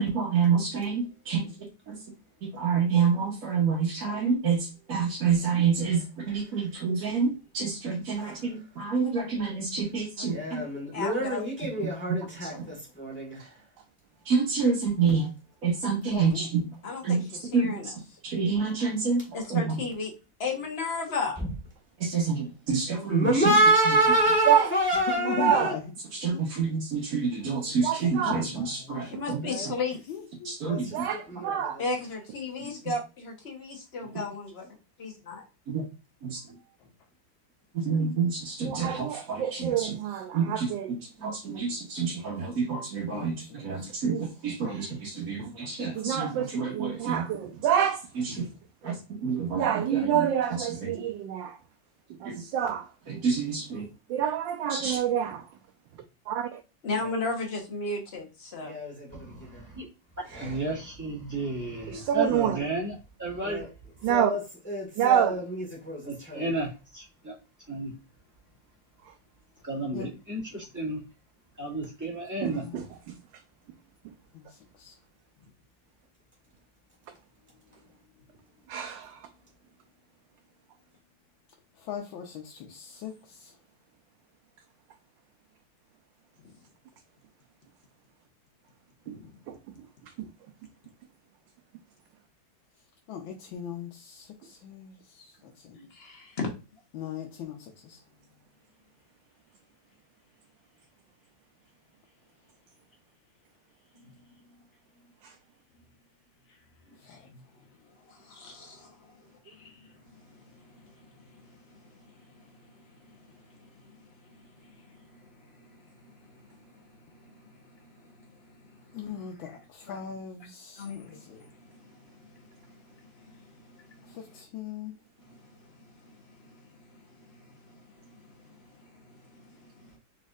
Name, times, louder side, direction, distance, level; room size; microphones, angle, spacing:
voice 1, 0.0-1.4 2.4-10.6 12.4-12.7 14.2-15.3 15.6-16.6 17.0-17.2 17.5-17.9 18.2-19.7 22.0-23.6 23.9-24.0 26.1-29.5 30.4-31.0 32.6-32.7 35.7-35.8 36.2-36.4 37.8-39.9 40.3-47.3 48.2-48.5 48.8-50.9 52.2-52.4 53.1-53.9 54.7-55.0, right 5 dB, 55° right, 1.4 m, -28 dB
voice 2, 10.3-13.6 21.4-21.5 23.1-25.7 29.4-29.7 30.6-31.8 57.0-57.1 58.6-59.7 60.3-60.6 63.4-63.7 64.0-66.5, right 1 dB, 5° left, 1.4 m, -27 dB
voice 3, 10.9-11.4 16.8-17.9 19.3-20.1 20.4-21.4 29.0-30.0 31.8-34.5 35.0-35.3 48.3-48.4 56.8-58.7 86.4-86.5 89.1-89.3 95.7-96.5 107.0-107.2 108.0-112.1 113.0-113.3 113.6-114.0 114.3-116.4 117.1-117.3 117.8-118.5 119.4-119.6 119.9-120.0 120.8-124.2 125.3-130.0, left 3 dB, 40° left, 1.2 m, -37 dB
voice 4, 16.1-16.5 25.1-25.9 26.3-26.4 28.2-28.9 30.1-30.5 40.1-40.2 43.1-43.9 45.9-46.1 47.0-47.1 69.9-70.1 72.4-72.9 74.3-75.0 81.8-83.6 93.1-95.8 96.9-98.0 107.0-107.2 118.9-121.4 124.1-124.9, left 9 dB, 85° left, 1.5 m, -39 dB
voice 5, 25.3-25.7 27.8-28.4 30.9-31.8 38.6-40.9 44.0-44.2 44.6-44.8 45.4-45.5 45.9-48.5 48.9-49.0 49.5-51.6 52.2-52.9 54.1-55.5 56.3-56.6 60.3-60.4 61.9-62.6 64.0-64.3 65.0-65.4 69.0-69.1 72.4-73.1 78.7-79.3 89.1-89.2 89.5-89.6 90.2-90.3 105.2-105.3, right 9 dB, 80° right, 1.3 m, -28 dB
voice 6, 59.1-59.9 60.2-62.9 63.2-63.7 66.1-67.3 67.7-67.9 69.6-71.0 71.6-72.6, right 2 dB, 10° right, 1.7 m, -33 dB
4.1 x 4.0 x 2.4 m
omnidirectional pair, 2.0 m